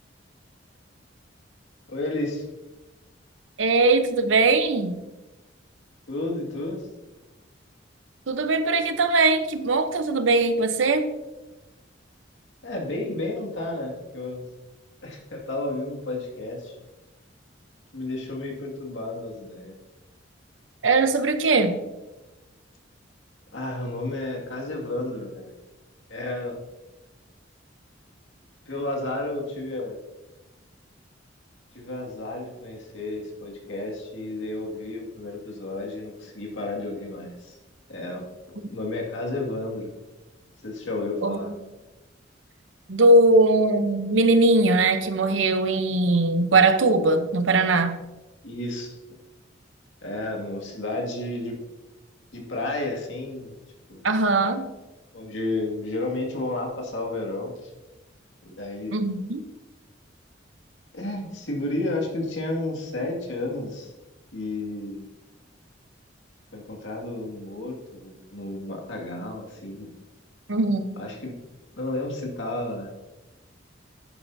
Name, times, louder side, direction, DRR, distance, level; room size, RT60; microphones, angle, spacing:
voice 1, 1.9-2.5 6.1-6.8 12.6-14.5 15.0-16.7 17.9-19.8 23.5-25.5 26.1-26.6 28.7-30.0 31.7-37.6 37.9-38.3 38.7-39.9 40.6-41.5 48.4-49.0 50.0-51.6 52.3-53.6 53.9-54.1 55.1-57.7 58.4-59.0 60.9-63.9 64.3-65.0 66.5-69.9 71.0-71.3 71.8-72.9, left 2 dB, 85° left, 0 dB, 2.1 m, -32 dB
voice 2, 3.6-5.0 8.3-11.1 20.8-21.8 41.2-41.5 42.9-48.0 54.0-54.7 58.9-59.4 70.5-70.9, right 2 dB, 85° right, 9 dB, 0.8 m, -20 dB
10.5 x 9.8 x 2.7 m, 1.1 s
head